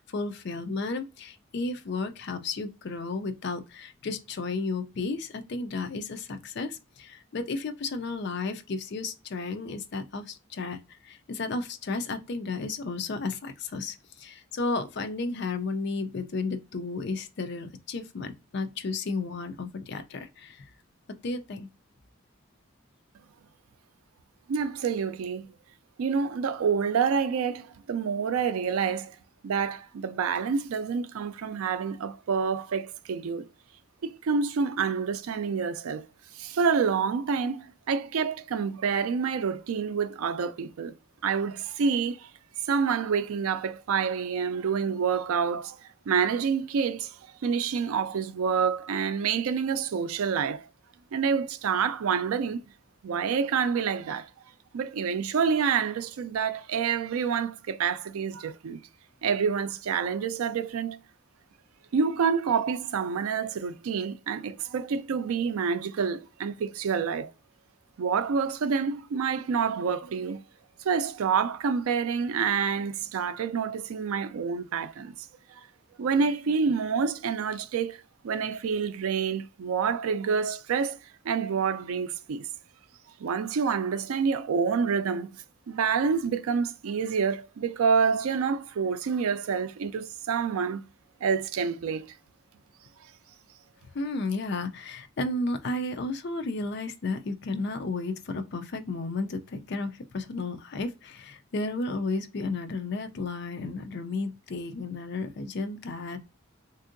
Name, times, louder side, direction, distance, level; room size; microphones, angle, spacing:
voice 1, 0.0-20.6 21.2-21.7 93.9-106.2, left 3 dB, 50° left, 0.4 m, -33 dB
voice 2, 24.5-25.5 26.0-29.2 29.4-33.5 34.0-36.1 36.3-40.9 41.2-42.3 42.7-45.8 46.1-47.2 47.4-50.7 51.1-52.6 53.0-54.3 54.7-58.8 59.2-61.0 61.9-67.3 68.0-70.4 70.8-75.1 76.0-78.0 78.2-81.0 81.2-82.5 83.2-85.4 85.7-90.9 91.2-92.1, right 6 dB, 80° right, 0.4 m, -27 dB
3.5 x 2.6 x 2.5 m
head